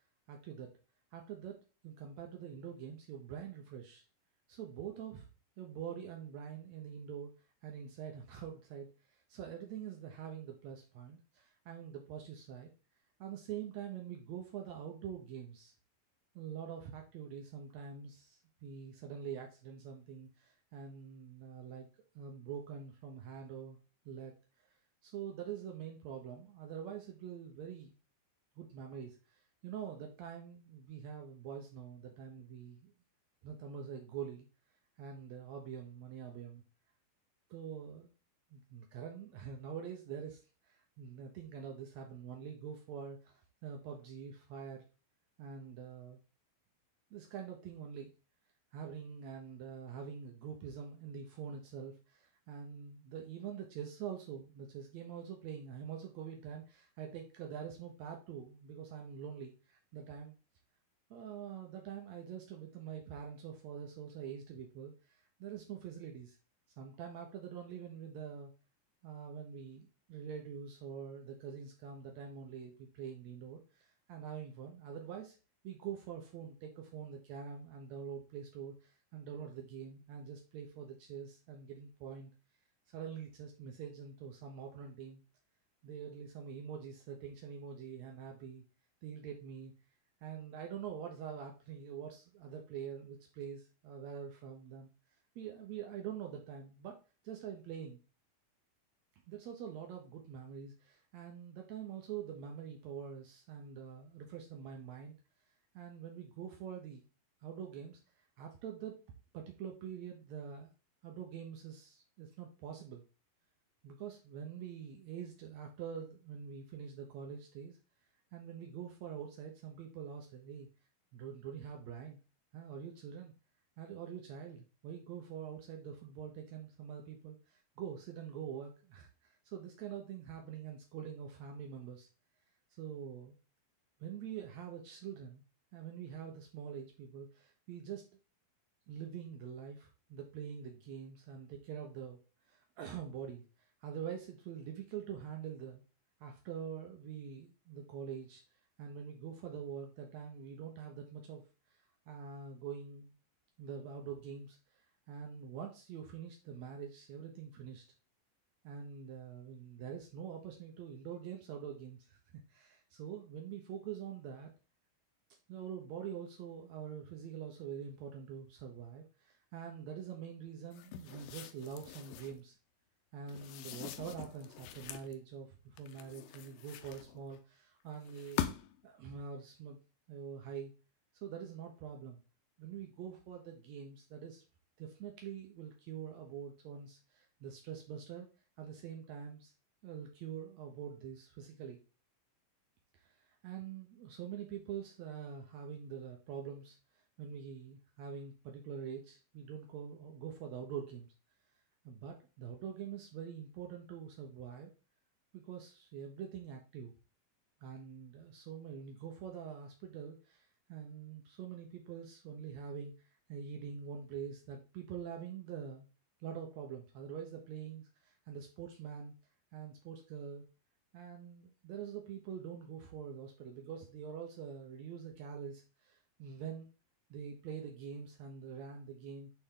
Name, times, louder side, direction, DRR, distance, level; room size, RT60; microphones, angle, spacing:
voice 1, 0.3-0.7 1.1-1.6 1.8-4.0 4.5-5.3 5.6-7.3 7.6-12.7 13.2-15.7 16.3-21.9 22.1-23.8 24.0-24.3 25.0-27.9 28.6-32.9 33.4-34.5 35.0-36.6 37.5-38.1 38.5-40.4 40.6-44.8 45.4-46.2 47.1-48.1 48.7-60.3 61.1-66.4 66.8-68.5 69.0-75.4 75.6-82.3 82.9-85.2 85.8-88.6 89.0-89.7 90.2-94.9 95.3-97.0 97.2-98.0 99.3-105.2 105.7-107.0 107.4-108.0 108.4-109.0 109.3-110.7 111.0-113.0 113.8-117.8 118.3-120.7 121.1-122.2 122.5-123.3 123.8-132.1 132.7-133.3 134.0-135.4 135.7-138.0 138.9-142.2 142.5-143.4 143.8-145.8 146.2-148.4 148.8-151.4 151.7-153.1 153.6-157.8 158.6-162.2 162.5-164.5 165.5-172.6 173.1-178.5 178.8-179.8 180.1-180.7 181.2-182.2 182.6-184.4 184.8-188.3 188.6-189.5 189.8-191.8 193.0-201.1 201.8-204.7 205.3-206.9 207.6-212.9 213.3-215.8 216.2-219.1 219.5-220.4 220.9-226.7 227.1-229.3, right 8 dB, 85° right, 2 dB, 1.5 m, -45 dB
sound 1, 170.7-172.4 173.3-175.1 175.8-177.4 178.0-178.9, left 10 dB, 80° left, 2.1 m, -43 dB
8.4 x 3.5 x 3.7 m, 0.33 s
omnidirectional pair, 4.3 m